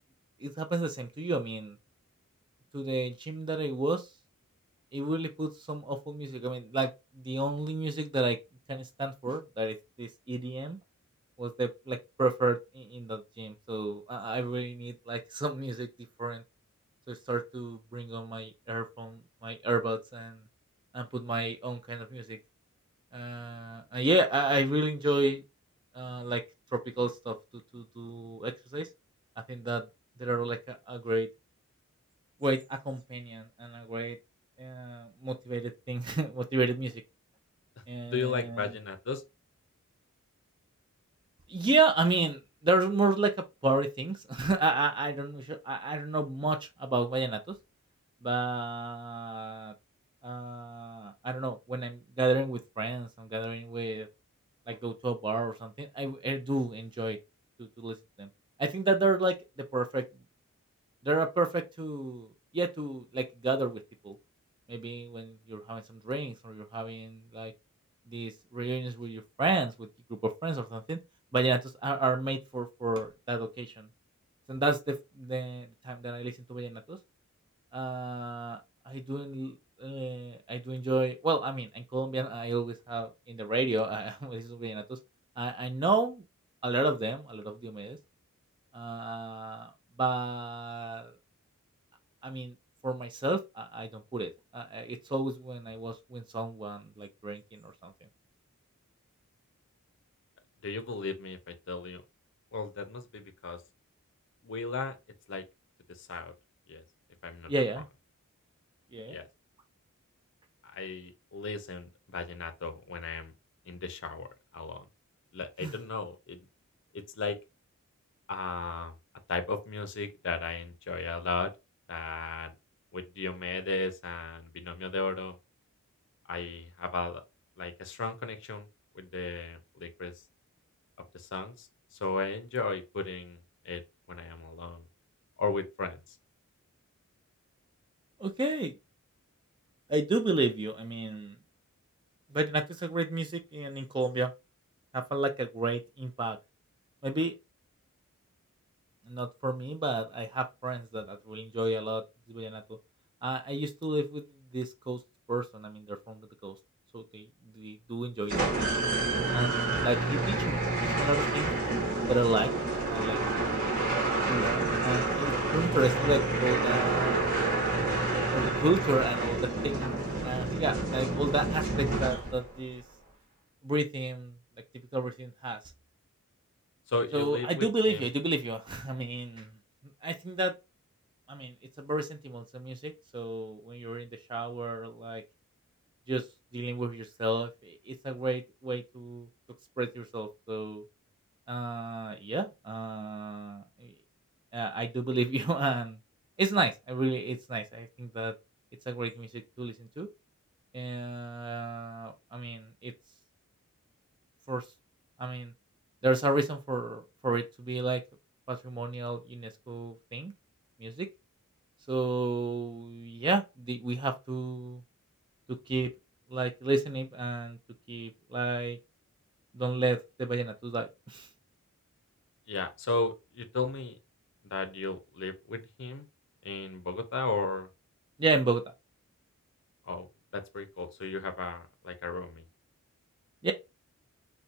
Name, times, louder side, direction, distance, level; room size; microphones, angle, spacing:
voice 1, 0.4-1.8 2.7-4.1 4.9-6.9 7.2-8.4 8.7-10.8 11.4-15.9 16.2-16.4 17.1-20.4 20.9-22.4 23.1-25.4 25.9-26.4 26.7-28.9 29.5-29.9 30.2-31.3 32.4-34.2 34.6-37.0 37.9-38.7 41.5-43.3 43.6-47.5 48.2-49.7 50.2-54.1 54.7-57.2 57.6-58.3 58.6-59.4 59.7-60.0 61.0-64.2 64.7-67.5 68.1-71.0 71.3-73.9 74.5-77.0 77.7-85.0 85.4-86.2 86.6-88.0 88.7-89.7 90.0-91.1 92.2-92.5 92.8-97.9 107.5-107.9 108.9-109.2 115.6-115.7 138.2-138.7 139.9-141.4 142.3-144.3 144.9-146.4 147.0-147.3 149.1-152.0 152.3-152.6 153.2-154.3 154.5-155.0 155.3-156.5 156.9-157.3 157.5-158.8 159.3-161.5 162.1-162.5 162.9-163.7 164.3-167.2 168.3-172.8 173.6-174.3 174.9-175.6 177.1-179.5 180.0-180.5 181.3-185.2 186.1-186.2 186.5-189.3 189.8-190.8 191.5-193.9 194.5-196.0 196.4-198.3 198.9-200.1 200.7-202.9 204.5-204.6 205.2-205.5 206.0-208.0 208.5-210.3 210.8-211.1 211.9-214.8 215.7-215.9 216.3-217.6 217.9-218.8 219.5-221.3 228.2-228.6 233.4-233.5, right 2 dB, 20° right, 0.4 m, -32 dB
voice 2, 38.1-39.2 100.6-102.0 102.5-103.6 104.4-105.0 105.3-105.4 106.0-106.3 106.7-106.8 107.2-107.5 109.1-109.3 110.7-113.3 113.7-114.3 114.5-114.8 115.3-116.4 116.9-117.4 118.3-118.9 119.3-121.5 121.9-122.5 122.9-125.4 126.3-127.2 127.6-128.7 128.9-130.1 131.1-131.7 132.0-133.8 134.1-134.8 135.4-136.0 176.9-178.0 222.5-224.0 224.5-226.1 226.4-227.7 229.9-230.1 230.3-232.4, left 4 dB, 55° left, 0.6 m, -35 dB
sound 1, 158.3-172.6, right 3 dB, 40° right, 1.1 m, -29 dB
4.2 x 2.2 x 2.6 m
head